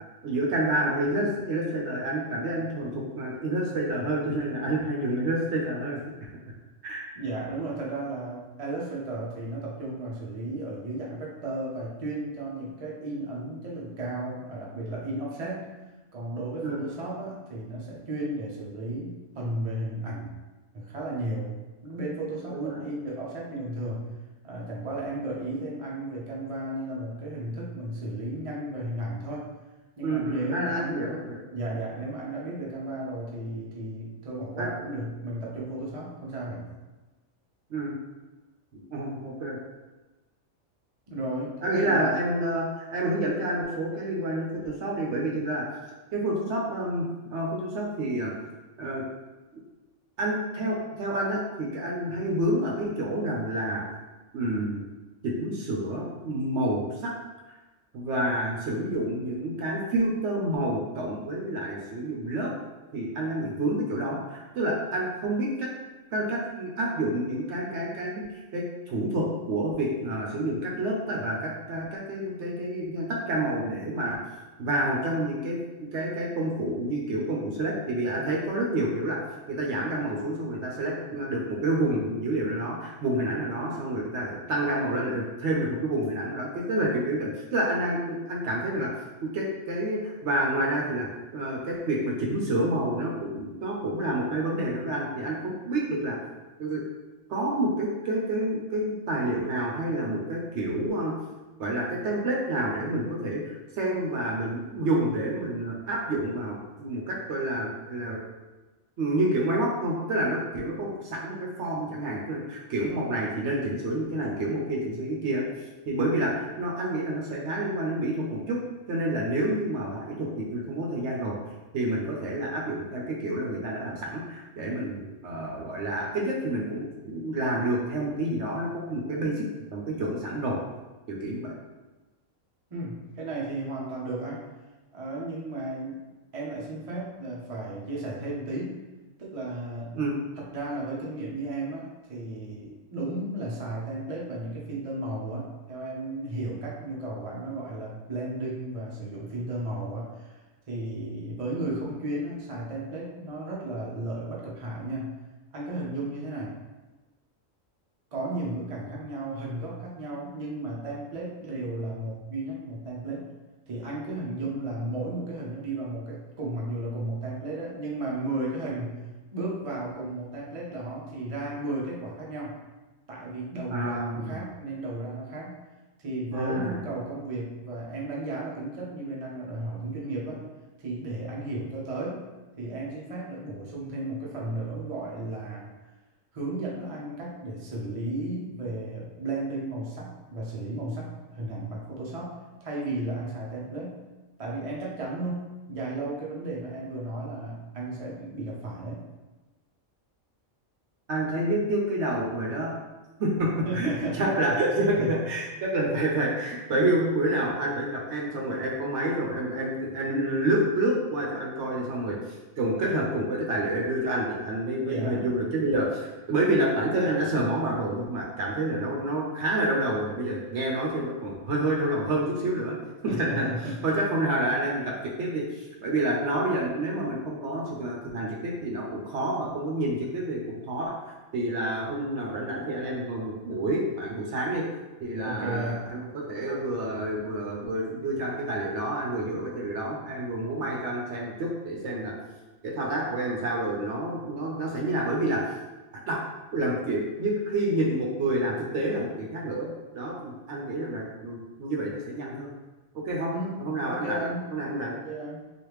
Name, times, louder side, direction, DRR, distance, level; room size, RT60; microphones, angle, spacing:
voice 1, 0.2-6.0 6.8-7.1 16.6-16.8 22.5-22.8 30.0-31.4 34.6-34.7 37.7-37.9 38.7-39.6 41.6-45.7 46.1-48.3 48.8-49.0 50.2-53.9 54.3-54.9 55.2-57.1 57.9-62.5 62.9-65.7 66.1-68.1 68.5-74.2 74.6-75.6 75.9-79.2 79.5-88.9 89.2-91.1 91.3-96.2 96.6-96.8 97.3-101.1 101.6-108.2 109.0-115.4 115.9-118.6 118.9-121.4 121.7-129.4 129.7-130.6 131.1-131.5 140.0-140.1 173.7-174.4 176.3-176.8 201.1-202.7 203.2-222.8 223.0-223.5 223.8-230.9 231.3-234.7 235.0-242.1 242.6-245.4 246.1-246.2 246.5-249.7 249.9-252.5 252.9-253.3 253.6-254.9, right 1 dB, 65° right, -2 dB, 0.8 m, -28 dB
voice 2, 7.2-15.6 16.1-20.3 20.7-21.5 21.8-24.0 24.4-29.5 30.0-31.2 31.5-36.6 41.1-42.2 132.7-134.4 134.9-136.0 136.3-138.7 139.2-140.0 140.4-150.4 150.7-155.1 155.5-156.5 158.1-163.2 163.7-169.0 169.3-172.5 173.1-175.6 176.0-180.4 180.8-182.2 182.6-185.7 186.3-194.0 194.4-195.4 195.7-199.0 203.6-204.3 205.0-205.1 214.8-215.3 223.1-223.8 235.2-235.9 253.3-253.5 253.9-254.5 254.9-255.5, right 2 dB, 40° right, -4 dB, 0.5 m, -34 dB
3.4 x 2.4 x 3.1 m, 1.2 s
omnidirectional pair, 1.4 m